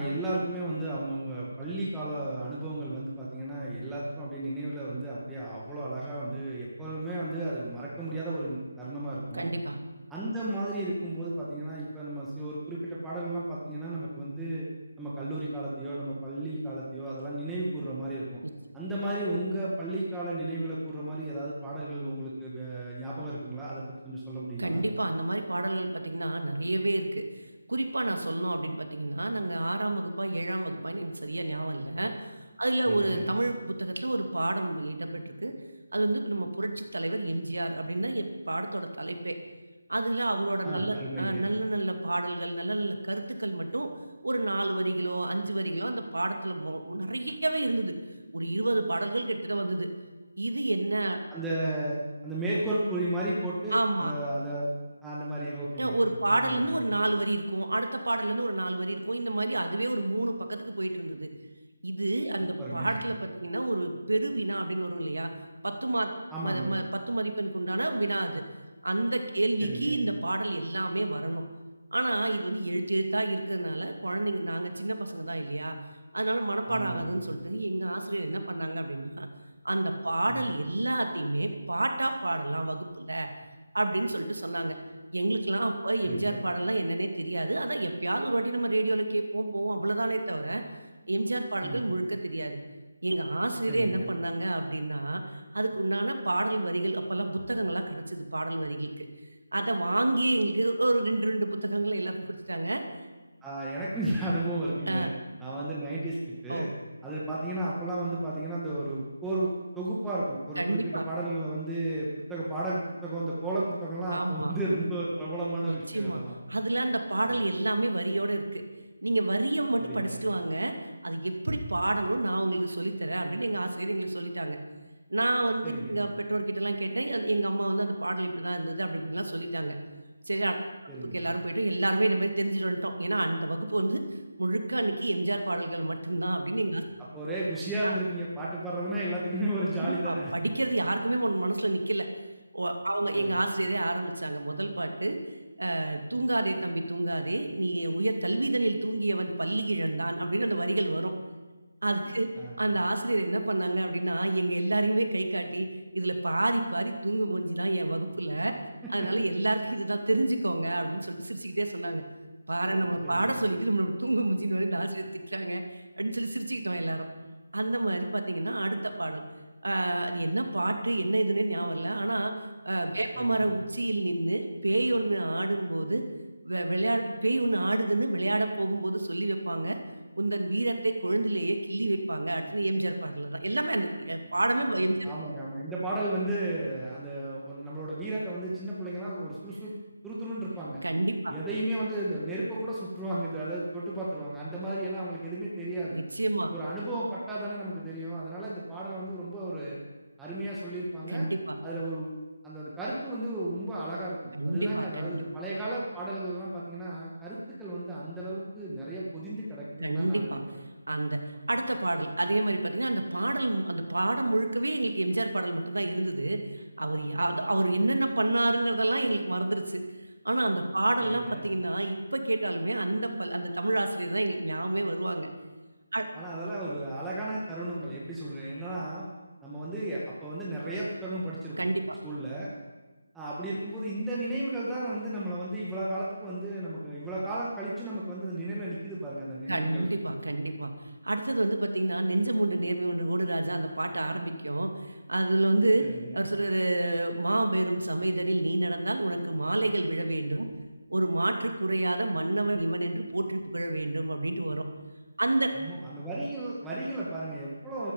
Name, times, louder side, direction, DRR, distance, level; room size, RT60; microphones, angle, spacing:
voice 1, 0.0-9.5 10.1-14.7 15.0-18.4 18.7-24.8 32.9-33.3 40.6-41.4 51.3-52.0 52.2-54.7 55.0-56.0 56.3-56.8 62.4-62.9 66.3-66.8 69.6-70.0 76.7-77.2 80.3-80.5 86.0-86.4 91.6-91.8 93.7-94.1 103.4-105.1 105.4-106.7 107.0-109.5 109.8-116.4 119.8-120.2 125.6-126.1 130.9-131.3 137.0-140.5 143.1-143.4 152.4-152.6 159.0-159.1 163.0-163.4 173.1-173.5 185.0-189.7 190.0-190.8 191.3-196.0 196.5-199.8 200.2-201.3 201.6-202.1 202.4-210.4 221.0-221.4 226.1-229.1 229.4-231.7 232.0-232.5 233.1-239.9 245.8-246.2 255.5-257.9, right 1 dB, 5° right, -7 dB, 1.9 m, -33 dB
voice 2, 9.3-9.8 18.4-18.5 24.6-27.2 27.7-32.1 32.6-35.5 35.9-39.4 39.9-43.9 44.2-47.9 48.3-49.9 50.4-51.2 53.7-54.1 55.8-61.3 61.8-65.3 65.6-66.1 66.4-68.4 68.8-71.4 71.9-75.8 76.1-79.3 79.6-83.3 83.7-84.8 85.1-90.6 91.1-92.6 93.0-95.2 95.5-99.1 99.5-102.8 104.9-105.1 106.5-106.7 110.6-111.0 114.1-114.6 115.6-116.2 116.5-118.6 119.0-120.7 121.0-124.6 125.1-129.8 130.3-130.6 131.0-134.0 134.4-136.8 137.8-138.0 139.8-142.1 142.5-145.2 145.6-151.1 151.8-152.3 152.6-155.7 155.9-158.6 158.9-162.0 162.5-165.6 166.0-167.0 167.5-169.2 169.6-172.3 172.6-176.0 176.4-179.8 180.2-185.1 190.8-191.4 195.9-196.5 201.0-201.6 204.3-205.2 209.8-210.4 210.9-211.2 211.5-219.8 220.2-225.3 225.9-226.1 231.5-232.0 239.5-240.7 241.0-245.9 246.1-250.5 250.9-254.6 255.2-255.5, right 2 dB, 75° right, 5 dB, 2.4 m, -29 dB
15.0 x 13.5 x 5.4 m, 1.2 s
figure-of-eight pair, 155°, 0 cm